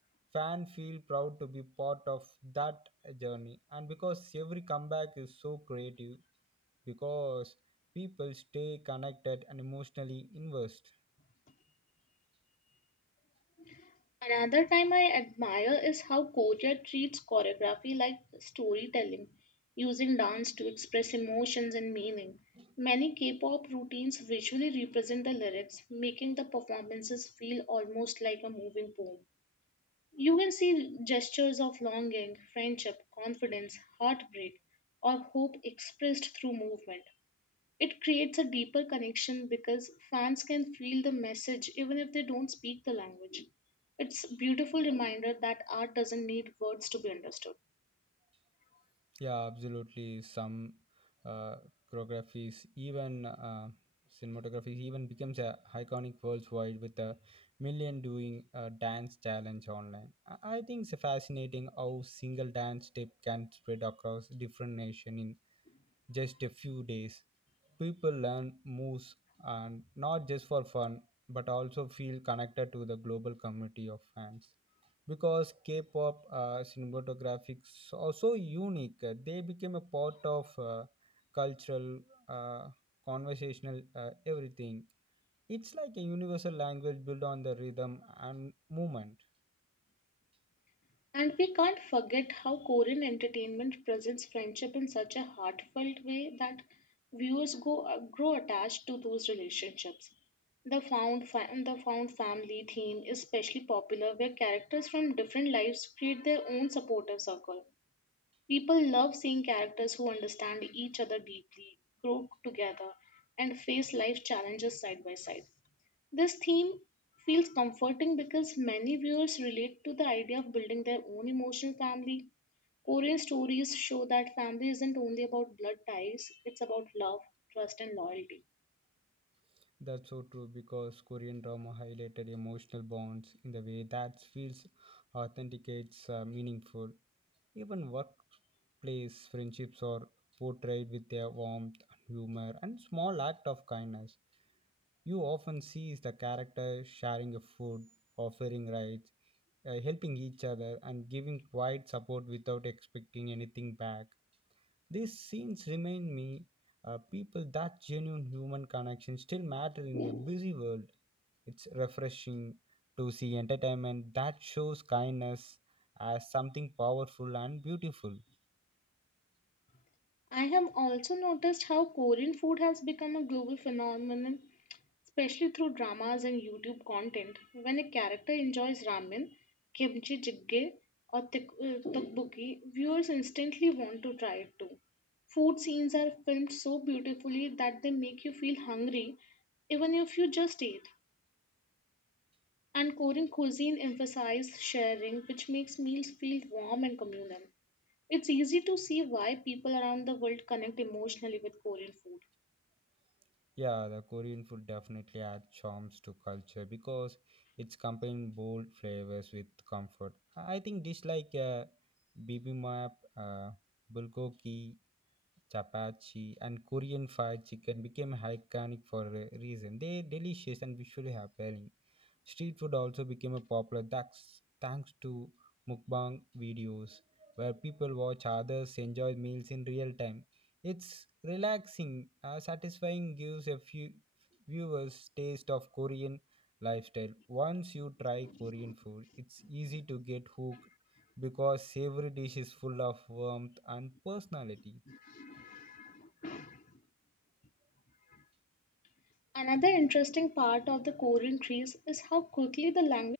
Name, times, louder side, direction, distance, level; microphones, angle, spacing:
voice 1, 0.3-6.2 6.9-7.5 7.9-10.8 22.5-22.7 49.2-50.8 51.2-53.8 54.2-65.4 66.1-67.2 67.8-69.1 69.4-74.5 75.1-80.9 81.3-82.7 83.1-84.9 85.5-89.2 129.8-137.0 137.5-138.1 138.8-140.1 140.4-141.8 142.1-144.1 145.1-147.9 148.2-149.1 149.6-154.1 154.9-156.4 156.8-160.9 161.5-162.6 163.0-165.6 166.0-168.2 203.6-207.2 207.6-211.7 212.2-213.5 213.9-214.8 215.5-221.7 222.3-225.3 225.7-230.2 230.6-234.0 234.3-236.2 236.6-240.7 241.2-244.8, right 2 dB, 25° right, 4.9 m, -39 dB
voice 2, 14.2-19.3 19.8-22.4 22.8-29.2 30.1-34.5 35.0-37.0 37.8-43.5 44.0-47.5 91.1-96.6 97.1-100.0 100.6-107.7 108.5-111.7 112.0-112.9 113.4-115.5 116.1-116.8 117.3-122.3 122.9-127.2 127.5-128.4 159.9-160.3 170.3-174.5 175.2-179.3 179.7-180.8 181.1-184.8 185.3-189.2 189.7-190.8 192.7-197.5 198.1-202.2 238.6-238.7 244.9-246.6 249.3-253.1, left 2 dB, 40° left, 2.8 m, -33 dB
head